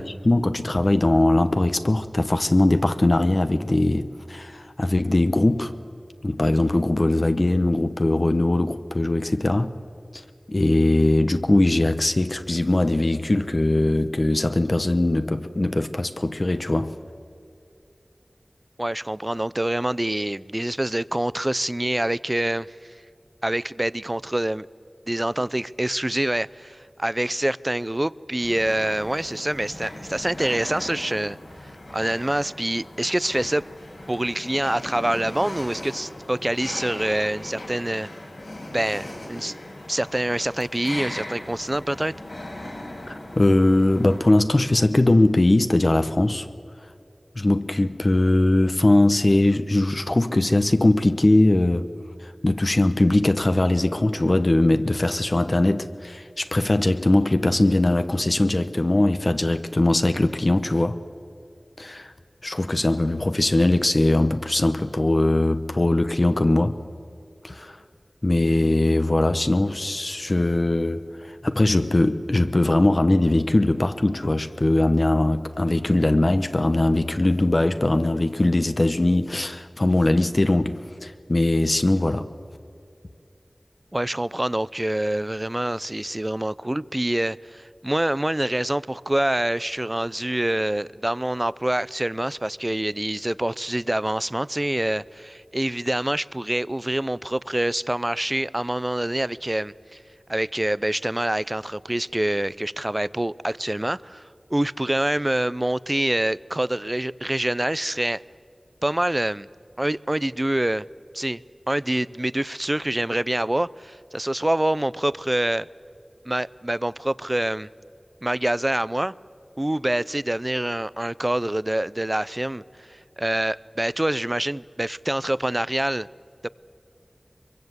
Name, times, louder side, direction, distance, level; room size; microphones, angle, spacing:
voice 1, 0.0-5.7 6.2-9.7 10.1-10.2 10.5-16.9 43.1-46.5 47.3-51.9 52.2-61.0 61.8-62.1 62.4-66.8 67.4-67.8 68.2-82.3, left 1 dB, 50° left, 1.0 m, -21 dB
voice 2, 18.8-22.8 23.4-24.7 25.1-31.4 31.9-33.6 34.1-38.1 38.7-39.5 39.9-42.1 83.9-100.0 100.3-108.2 108.8-109.5 109.8-110.9 111.1-111.4 111.7-115.7 116.3-117.7 118.2-119.1 119.6-126.1 126.4-126.5, right 1 dB, 30° right, 0.5 m, -26 dB
sound 1, 28.4-44.2, left 1 dB, 80° left, 4.8 m, -39 dB
23.5 x 23.0 x 8.1 m
wide cardioid pair, 40°, 0 cm